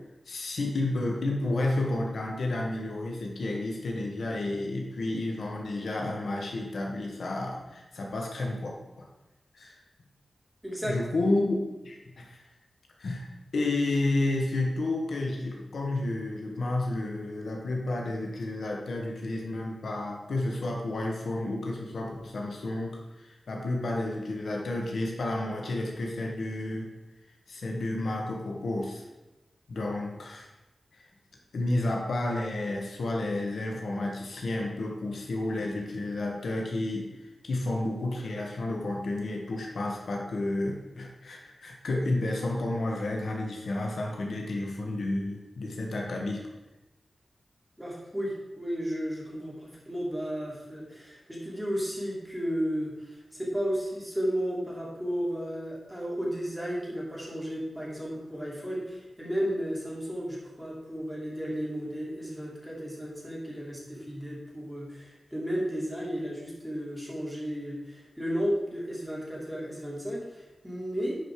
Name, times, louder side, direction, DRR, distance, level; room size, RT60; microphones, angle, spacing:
voice 1, 0.3-8.7 9.0-9.1 9.5-9.8 10.8-12.4 13.0-26.9 27.5-29.0 29.7-30.5 30.9-31.0 31.5-46.5, left 2 dB, 85° left, 0 dB, 1.5 m, -31 dB
voice 2, 10.6-11.0 47.8-71.2, equal, ahead, -5 dB, 3.1 m, -33 dB
10.5 x 5.1 x 4.8 m, 1.0 s
wide cardioid pair, 105°, 0 cm